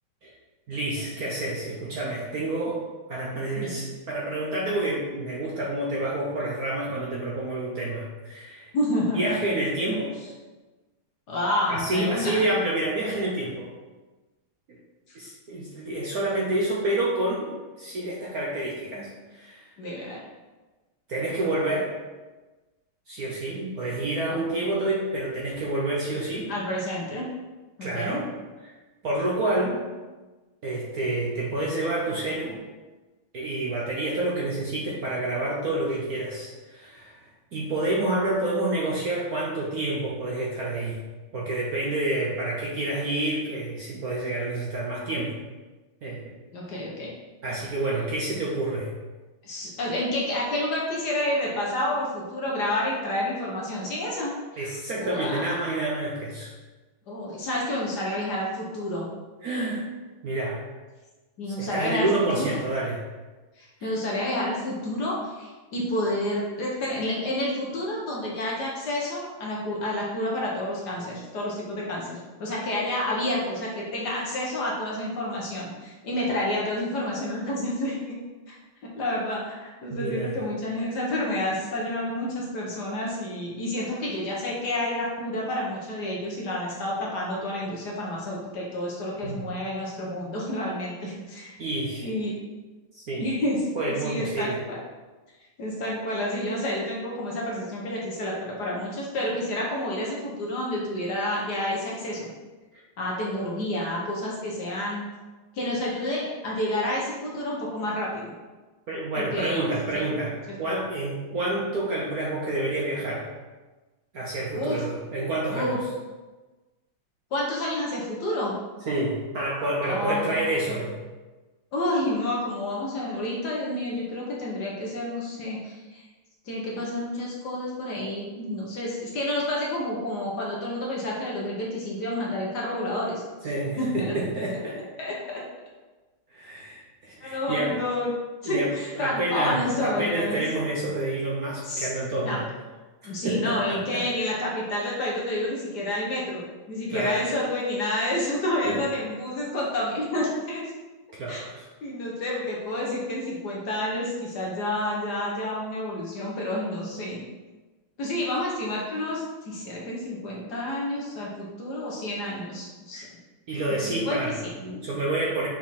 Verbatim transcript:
Liz, ¿qué haces? Escúchame, tengo para, pre- Dime. para preguntarte porque me gusta cómo te vas vos por las ramas cuando te propongo algún tema. ¿Viaje en el tiempo? Ah, de Así, así de una. amplio, mira, viaje en el tiempo. Es, es- es solamente eso, pero con sin estas características. Dime, a ver. Tenés que volver, sí o sí. Podés ir a un tiempo, todo, pero tenés que volver sí o sí. Al presente. Ok. Claro. Por lo cual, este, te podés llevar tu celu y batería, todo lo que necesites para grabar todo lo que quieras. Y podemos hablar, podemos negociar cuánto tiempo podés estar ahí, porque depende de para qué quieras ir, eh, si podés llegar a necesitar más tiempo. Eh, Ok, ok. Así que bueno, ¿qué se te ocurre? S- ¿En qué, a qué lugar quisiera ir? ¿De pasado o futuro? Grabar y traer información. ¿Sí, eso? Exactamente, nada más y nada menos que eso. Uy, ¿sabes que me gustaría viajar al futuro? Mirá, Y me gustaría dale, el viajar al uno por futuro. ciento dale. Me gustaría viajar al futuro y poder eh, tener, en el futuro donde ya haya acceso a la, cu- a la cura para todos los cánceres, todos los tipos de cáncer. O sea, que haya abierto, o sea, que tenga acceso a toda esa información y me traería toda esa información al presente. La verdad, entonces siento que Mirá, mucha gente, esa enfermedad está llevando muchas personas y, y siento que yo ya sé que hay la cura para muchos de ellos y la han estado tapando toda la industria farmacéutica y todo esto lo que mueve nuestro mundo realmente. y Y, sí, y es- puede, muy sí, es tal posible. cual. Es tal cual, así yo, o sea, yo tengo como esa percepción que ya existe la cura para muchos, pero quisiera como ir a ese futuro donde tuviera ya ese acceso a tecnología, a cosas que sean, que nos ayude a llegar a ese futuro un poco más rápido, Pre- bueno, porque pregunta, sí, pregunta. sí. ¿Cuán- ¿En cuánto calculás vos que deberías viajar hacia el Uf, futuro? ¿En cuántos uf. años? ¿Cuántos años hacia el futuro? Sí, para, poder- para poder traer Oh, eso. uy, no, como vamos a ver ahorita, Dios mío, yo creo que tendría que ser, no sé. Tiene que pasar muchas cosas por ahí. No sé, es, es que no nos pase como, como cuando todo el mundo pensaba que en el dos mil veinticinco íbamos a andar en carros voladores. Sí. Y, No, a- no. y a- apenas, Trancones todo, apenas entonces. tenemos esos de Elon Musk que andan todos No, mal. sí, no, y que ni la capital del país donde vivo ni siquiera hay metro, ni siquiera hay Claro, subway ni nada de eso, todavía andan en buses contaminantes. claro. Y no sé, porque puedo decir que en cincuenta años quizás ya, ya haya una evolución, pero ay, no sé. Pues sí, vamos a estimar que unos, si será que en cincuenta años al futuro o cien años, no sé. Y lo Entre decís cincuenta y para, cien. yo me voy a poner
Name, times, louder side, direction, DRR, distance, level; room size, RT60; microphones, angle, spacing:
voice 1, 0.7-2.8 3.1-8.7 9.1-10.2 11.7-13.7 15.1-19.7 21.1-21.9 23.1-26.5 27.8-28.2 28.6-28.7 29.0-29.9 30.6-32.6 33.3-41.0 41.3-45.4 46.0-46.2 47.4-48.9 54.6-56.5 59.4-59.8 60.2-60.6 61.6-63.0 63.8-63.9 79.9-80.3 89.2-89.4 91.6-92.1 92.9-93.3 93.7-94.6 108.9-113.3 114.1-115.8 118.9-121.0 133.4-134.8 136.3-137.8 138.4-142.4 143.0-144.1 146.9-147.2 148.6-148.9 151.1-151.7 162.9-163.1 163.5-165.5, right 2 dB, 55° right, -4 dB, 1.1 m, -28 dB
voice 2, 8.7-9.3 11.3-12.4 15.1-15.2 19.8-20.2 24.3-24.4 26.5-27.3 27.8-28.2 46.5-47.1 49.4-54.7 55.0-55.5 57.1-59.1 61.4-62.5 63.6-78.2 78.5-78.6 78.8-91.6 92.0-92.4 93.2-93.6 94.0-94.8 95.6-102.3 103.0-105.0 105.5-108.3 109.2-109.6 114.5-114.8 115.5-115.8 117.3-118.5 119.8-120.8 121.7-126.0 126.4-133.2 133.8-134.1 135.0-135.4 137.2-138.1 138.4-140.5 141.7-141.9 142.2-142.4 143.0-150.7 151.3-151.4 151.8-157.2 158.0-163.1 163.8-164.5, left 1 dB, 55° left, -4 dB, 1.5 m, -29 dB
6.0 x 4.0 x 4.2 m, 1.2 s
omnidirectional pair, 2.4 m